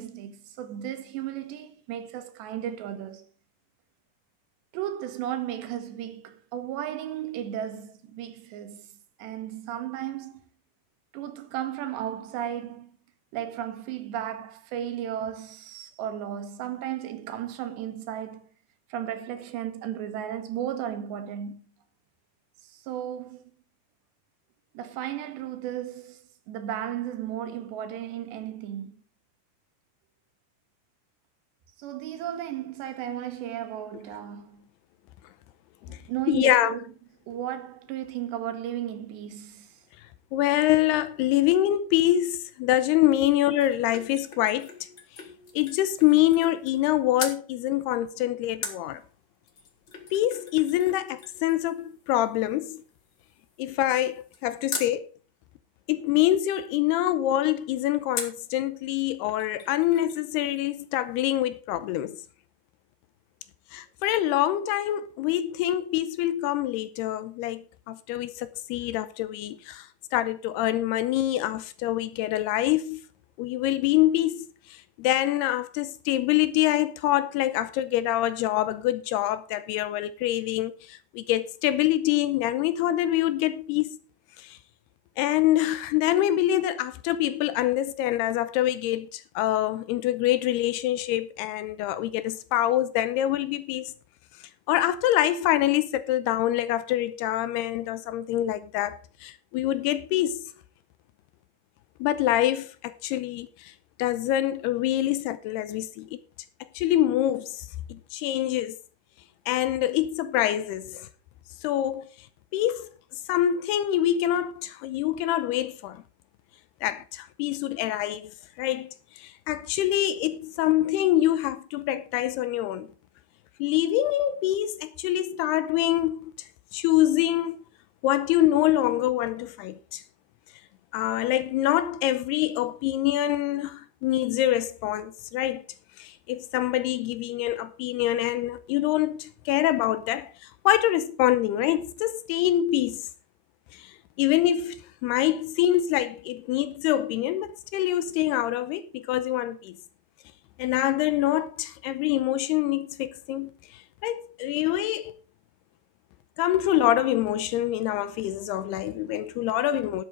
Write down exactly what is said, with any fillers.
mistakes. So, this humility makes us kinder to others. Truth does not make us weak, avoiding it does weak us. And sometimes truth come from outside, like from feedback, failures, or loss. Sometimes it comes from inside, from reflections and resilience. Both are important. So, the final truth is the balance is more important in anything. So, these are the insights I want to share about uh, knowing the Yeah, truth. What do you think about living in peace? well, uh, living in peace doesn't mean your life is quiet. It just means your inner world isn't constantly at war. Peace isn't the absence of problems, if I have to say. It means your inner world isn't constantly or unnecessarily struggling with problems. For a long time, we think peace will come later, like after we succeed, after we started to earn money, after we get a life, we will be in peace. Then after stability, I thought like after get our job, a good job that we are well craving, we get stability. Then we thought that we would get peace. And then we believe that after people understand us, after we get uh, into a great relationship and uh, we get a spouse, then there will be peace. Or after life finally settle down, like after retirement or something like that, we would get peace. But life actually doesn't really settle as we see. It actually moves, it changes, and it surprises. So peace something we cannot you cannot wait for, that peace would arrive, right? Actually, it's something you have to practice on your own. Living in peace actually start with choosing what you no longer want to fight. Uh, like not every opinion needs a response, right? If somebody giving an opinion and you don't care about that, why to responding, right? Just stay in peace. Even if might seems like it needs an opinion, but still you're staying out of it because you want peace. Another, not every emotion needs fixing, right? We come through a lot of emotion in our phases of life. We went through a lot of emotion.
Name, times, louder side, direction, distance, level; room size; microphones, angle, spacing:
voice 1, 0.0-3.3 4.7-10.4 11.1-13.0 13.3-18.5 18.9-21.6 22.6-23.4 24.8-29.0 31.8-34.6 35.9-36.9 37.3-39.8, right 11 dB, 85° right, 3.5 m, -34 dB
voice 2, 36.3-36.8 40.3-44.7 45.6-49.0 50.1-52.8 53.6-55.0 55.9-62.2 63.7-69.9 70.1-73.0 73.4-84.0 84.4-84.6 85.2-93.9 94.7-100.5 102.0-103.7 104.0-106.2 106.8-108.8 109.5-111.1 111.6-112.1 112.5-112.9 113.3-116.0 116.8-118.3 118.6-118.9 119.2-122.9 123.6-126.3 126.7-127.6 128.0-130.0 130.9-135.6 136.0-140.3 140.7-143.1 143.7-144.8 145.0-149.8 150.6-155.2 156.4-160.0, left 13 dB, 80° left, 2.6 m, -25 dB
sound 1, 43.3-46.9 47.2-47.4 48.6-55.0 58.1-58.5 59.0-59.1 59.3-60.3 60.6-60.7, left 5 dB, 60° left, 1.1 m, -40 dB
11.5 x 8.1 x 5.2 m
omnidirectional pair, 4.9 m